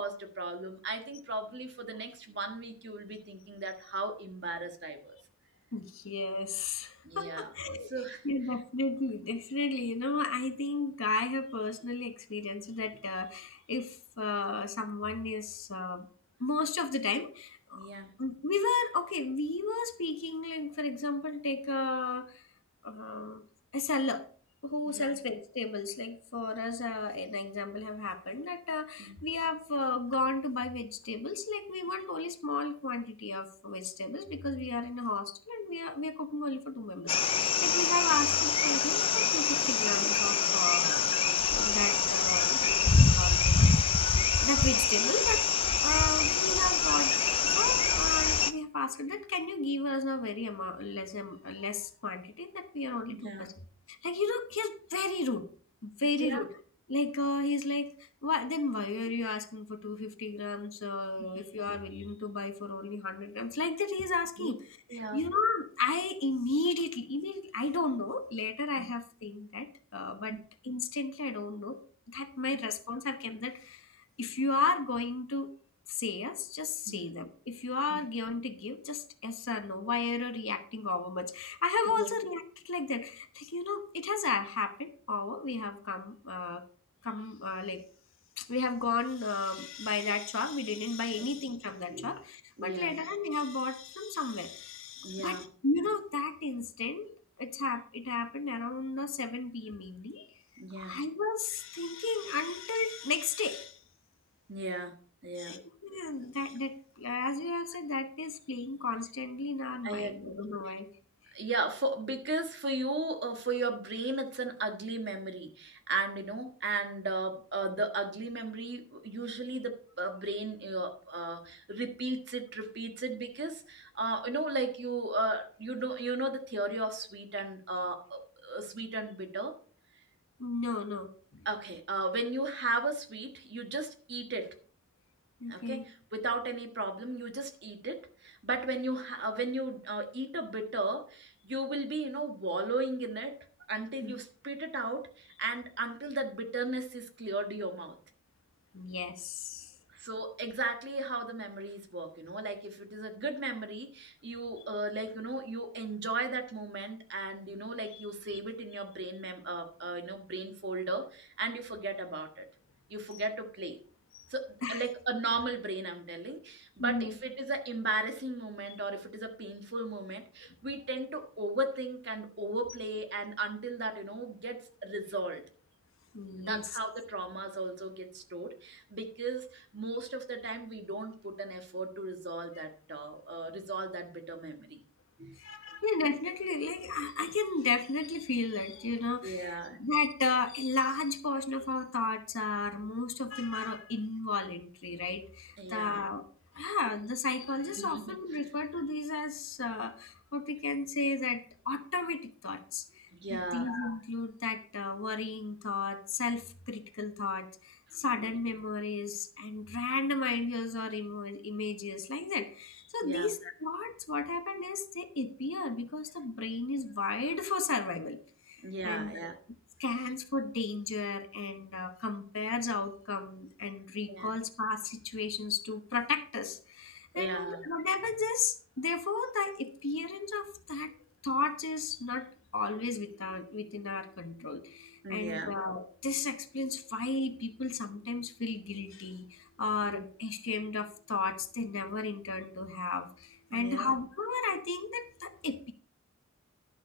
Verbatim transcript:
caused a problem, I think probably for the next one week you will be thinking that how embarrassed I was. Yes. Yeah. So Yeah, definitely, definitely. You know, I think I have personally experienced that uh, if uh, someone is uh, most of the time, yeah. we were okay. We were speaking like, for example, take a uh, a seller who Yeah. sells vegetables. Like for us, uh, an example have happened that uh, Mm. we have uh, gone to buy vegetables. Like we want only small quantity of vegetables because we are in a hostel and we are we are cooking only for two members. Like we have asked for him for two hundred fifty grams of uh, that uh, what we call that vegetable, but uh, we have got for uh, we have asked that can you give us a very amount less um, less quantity that we are only two Yeah. percent. Like you know, he's very rude, very Yeah. rude. Like uh, he's like, why then? Why are you asking for two hundred fifty grams? Uh, if you are willing to buy for only one hundred grams, like that, he is asking. Yeah. You know, I immediately, immediately, I don't know. Later, I have think that, uh, but instantly, I don't know that my response have kept that if you are going to say yes, just say them. If you are going to give, just yes or no. Why are you reacting over much? I have also Yeah. reacted like that. Like you know, it has uh, happened. Over we have come, uh, come uh, like we have gone um, by that shop. We didn't buy anything from that shop, but Yeah. later on we have bought from somewhere. But Yeah. you know that instant, it's hap- it happened around uh, seven p m evening. Yeah. I was thinking until next day. Yeah. Yeah. Yeah, that that as you have said, that is playing constantly in our I mind. I don't know agree. why. Yeah, for because for you, uh, for your brain, it's an ugly memory, and you know, and uh, uh, the ugly memory usually the uh, brain uh, uh, repeats it, repeats it because uh, you know, like you uh, you know you know the theory of sweet and uh, uh, sweet and bitter. No, no. Okay, uh, when you have a sweet, you just eat it, okay, Okay. without any problem, you just eat it. But when you ha- when you uh, eat a bitter, you will be, you know, wallowing in it until you spit it out, and until that bitterness is cleared your mouth. Yes. So exactly how the memories work, you know, like if it is a good memory, you uh, like you know, you enjoy that moment, and you know, like you save it in your brain mem- uh, uh, you know, brain folder, and you forget about it, you forget to play. So like a normal brain, I'm telling. But if it is an embarrassing moment, or if it is a painful moment, we tend to overthink and overplay, and until that, you know, gets resolved. That's Yes. how the traumas also get stored, because most of the time we don't put an effort to resolve that uh, uh, resolve that bitter memory. Yeah, definitely. Like I, I can definitely feel that, you know, Yeah. that uh, a large portion of our thoughts are most of them are involuntary, right? Yeah. The yeah, the psychologists often refer to these as uh, what we can say that automatic thoughts. Like Yeah. these include that uh, worrying thoughts, self-critical thoughts, sudden memories, and random ideas or imo- images like that. So Yeah. these thoughts, what happened is they appear because the brain is wired for survival Yeah. and Yeah. scans for danger and uh, compares outcome and Yeah. recalls past situations to protect us. And Yeah. what happens is, therefore, the appearance of that thought is not always with our, within our control. And Yeah. uh, this explains why people sometimes feel guilty or ashamed of thoughts they never intend to have. And Yeah. however, I think that the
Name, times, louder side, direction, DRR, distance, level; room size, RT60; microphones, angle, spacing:
voice 1, 0.0-5.2 7.0-7.5 7.9-8.2 17.7-18.1 24.9-25.1 29.0-29.2 37.6-37.9 53.1-53.5 56.2-56.4 64.4-64.6 64.9-65.2 68.8-68.9 70.3-70.4 76.9-77.0 77.9-78.0 81.8-82.1 91.1-91.2 91.9-92.1 92.6-93.0 95.0-95.5 100.6-101.0 104.5-104.9 105.2-105.6 109.8-110.2 111.3-129.6 131.4-134.5 135.5-143.4 143.7-148.0 149.9-162.4 162.9-163.8 164.3-175.4 176.4-184.8 185.2-185.4 189.2-189.8 195.6-196.0 197.8-198.1 203.1-203.7 208.2-208.3 213.0-213.3 218.6-219.4 224.1-224.3 227.1-227.6 235.0-235.5 239.9-240.1 243.5-243.9, right 2 dB, 50° right, 6 dB, 1.5 m, -36 dB
voice 2, 5.7-7.9 8.2-16.1 16.4-17.9 18.2-22.4 22.8-23.4 23.7-24.2 24.6-41.1 41.5-45.5 45.8-47.1 47.4-53.5 53.9-55.5 55.8-56.5 56.9-64.6 64.9-70.3 70.6-71.8 72.1-73.9 74.2-75.5 75.9-86.6 87.0-87.8 88.4-100.3 100.8-103.8 105.4-110.9 130.4-131.4 135.4-135.9 144.0-144.1 148.7-149.7 157.9-158.0 164.1-164.3 164.6-164.8 166.8-167.1 168.7-168.8 176.1-176.6 185.4-196.2 196.5-218.2 218.5-219.3 219.8-230.9 231.2-245.7, left 4 dB, 70° left, 9 dB, 1.1 m, -34 dB
sound 1, 37.1-48.5, left 6 dB, 25° left, 0.4 m, -26 dB
11.0 x 6.5 x 5.1 m, 0.42 s
head